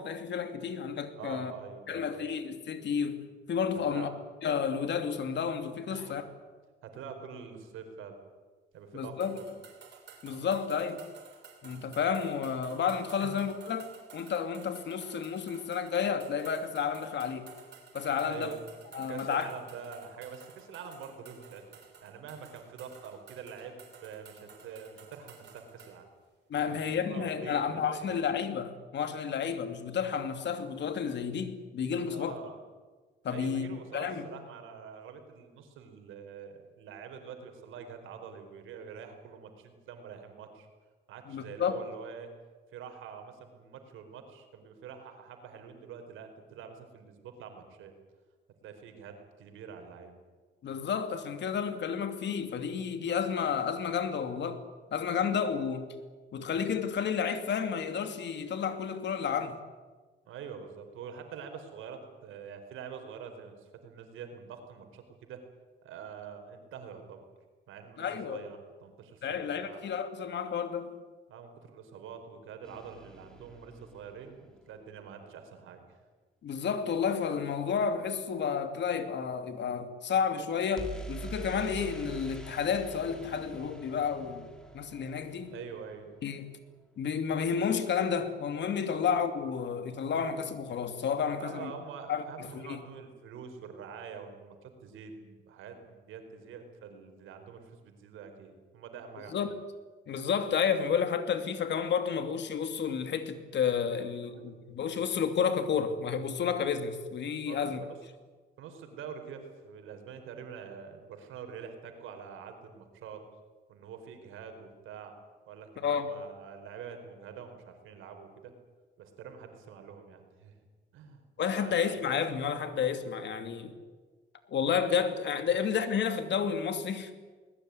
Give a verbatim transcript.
هتلاقي في فرق كتير عندك آه، اه ريال مدريد، السيتي، في برضه في أم- اه افريقيا الوداد وصن داونز، وفي قصه يعني. هتلعب طول الصيف فعلا، هيبقى في ضغط بالظبط، كده. بالظبط ايوه. انت فاهم، وبعد ما تخلص زي ما بقول لك، وانت وانت في نص الموسم السنه الجايه هتلاقي بقى كاس العالم داخل عليك. كاس العالم ده ايوه، كاس مدعك. العالم ده حاجه، بس كاس العالم برضه ليه متعه. يعني مهما كان في ضغط او كده، اللعيب مش هت... مش هترحم نفسها في كاس العالم. ما ما هي يا ابني، ما بطوله هي- ما ما هو عشان كبيره. اللعيبه، ما هو عشان اللعيبه مش بترحم نفسها في البطولات اللي زي دي، بيجي لهم اصابات. اه ايوه، فبي بيجيله اصابات فاهم. الصراحه. مع اغلبيه النص ال- اللاعيبه دلوقتي بيحصل لها اجهاد عضلي، ويريحوا كل ماتشين تلاقيهم مريحين ماتش. ما عادش زي الاول اللي بالظبط. هو ايه، في راحه مثلا بين الماتش والماتش. كان بيبقى في راحه حبه حلوين، دلوقتي لا، انت بتلعب مثلا في الاسبوع بتلعب ماتشين، هتلاقي في اجهاد كبير على اللعيبه. بالظبط عشان كده ده اللي بكلمك فيه. فدي دي ازمه ازمه جامده والله، ازمه جامده و... وتخليك انت تخلي اللعيب فاهم ما يقدرش يطلع كل الكرة اللي عنده. ايوه بالظبط. وحتى اللعيبه الصغيره تت... يعني في لعيبه صغيره زي يوسف فتحي، الناس ديت من ضغط الماتشات وكده آه انتهوا يعتبر، مع انه لسه صغير ايوه، عنده تمنتاشر لعيب- سنه لعيبه ولا كتير حاجه. حصل معاه الحوار ده. اه، من كتر الاصابات والجهاد العضلي اللي عندهم، هم لسه صغيرين، بتلاقي الدنيا ما عادش احسن حاجه. بالظبط والله. فالموضوع بحسه بقى ابتدى يبقى يبقى صعب شويه. والفكره كمان ايه، ان الاتحادات سواء الاتحاد الاوروبي بقى والناس اللي هناك دي، ايوه ايوه. بي- ما بيهمهمش الكلام ده. هو المهم يطلعوا يطلعوا مكاسب وخلاص، سواء بقى اه مكاسب هم اهم حاجه عندهم تسويقيه. الفلوس والرعايه، وان الماتشات تزيد، حاجات ديت تزيد، فاللي عندهم الفلوس بتزيد اكيد، هم ده اهم حاجه عندهم. بالظبط، بالظبط ايوه. فبقول لك حتى الفيفا كمان برضو ما بقوش يبصوا لحته آه، ال- ما بقوش يبصوا للكوره ككوره، ما هيبصوا لها كبزنس، ودي برضه في ازمه. نص في نص الدوري كده في الاسباني تقريبا، آه، برشلونه والريال احتجوا على عدد الماتشات، وان هو في اجهاد وبتاع، وقال لك ان هم اه اللعيبه بقت مجهده ومش عارفين يلعبوا وكده. بس تقريبا ما حد سمع لهم يعني. ولا حد ما هيسمع يا ابني، ولا حد هيسمع يعني. والله بجد ده يا ابني، ده احنا هنا في الدوري المصري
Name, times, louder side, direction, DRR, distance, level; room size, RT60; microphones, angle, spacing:
voice 1, 0.0-1.5 1.9-3.2 3.5-4.1 4.4-6.3 8.9-9.4 10.2-11.0 11.6-17.5 17.9-18.6 18.9-19.5 26.5-32.4 33.2-34.2 41.3-41.8 50.6-54.6 54.9-55.9 56.3-59.6 68.0-68.4 69.2-70.9 76.4-84.4 84.7-85.5 86.2-86.5 87.0-91.7 92.1-92.8 99.2-99.5 100.1-107.8 115.8-116.1 121.4-123.7 124.5-127.1, left 7 dB, 65° left, 9 dB, 2.7 m, -31 dB
voice 2, 1.2-2.3 3.9-4.1 5.9-6.3 6.8-8.2 8.7-9.4 13.2-13.3 18.3-18.6 19.1-26.0 26.6-28.3 32.0-32.6 33.3-40.7 41.1-42.3 42.7-47.9 48.6-50.2 60.2-65.4 65.8-67.2 67.7-69.8 71.3-75.9 85.5-86.1 88.9-89.0 91.4-99.4 104.2-104.6 107.4-108.0 108.6-113.2 113.7-115.1 115.5-118.5 119.0-120.6 120.9-121.2 121.5-122.1 125.5-125.6, right 7 dB, 85° right, 6 dB, 4.7 m, -46 dB
sound 1, 9.2-26.0, right 6 dB, 60° right, 6.3 m, -54 dB
sound 2, 72.6-74.7 80.8-86.5, right 2 dB, 5° left, 3.9 m, -45 dB
21.0 x 20.5 x 9.8 m, 1.4 s
cardioid pair, 90°, 20 cm